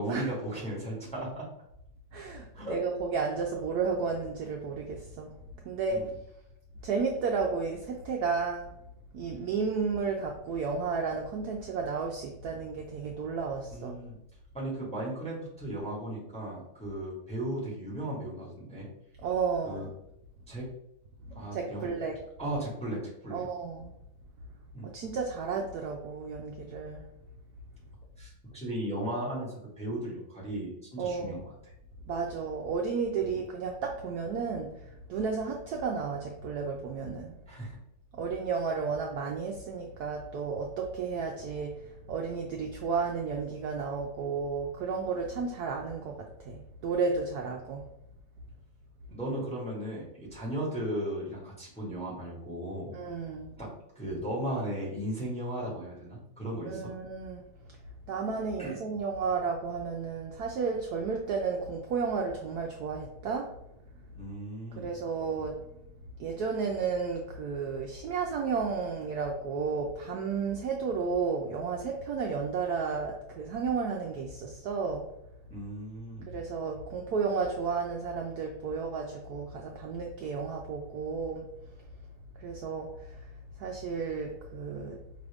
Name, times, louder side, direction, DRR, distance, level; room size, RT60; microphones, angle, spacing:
voice 1, 0.0-1.5 2.5-2.7 5.9-6.1 13.7-14.2 14.5-18.9 19.6-19.9 20.5-20.7 21.3-21.9 22.4-23.5 24.7-24.9 28.2-31.7 33.2-33.4 37.5-37.8 49.1-52.9 53.6-56.9 58.6-58.8 64.1-64.9 75.5-76.3, right 1 dB, 5° left, -5 dB, 1.1 m, -36 dB
voice 2, 2.1-5.3 5.7-6.0 6.8-8.7 9.1-13.9 19.2-19.9 21.3-22.2 23.3-23.9 24.8-27.0 31.0-31.4 32.1-37.3 38.2-47.9 52.9-53.5 56.6-57.4 58.1-63.5 64.8-65.6 66.2-75.1 76.3-81.5 82.4-83.3 83.6-85.0, right 5 dB, 70° right, 1 dB, 0.9 m, -32 dB
5.3 x 2.5 x 3.4 m, 0.78 s
omnidirectional pair, 2.1 m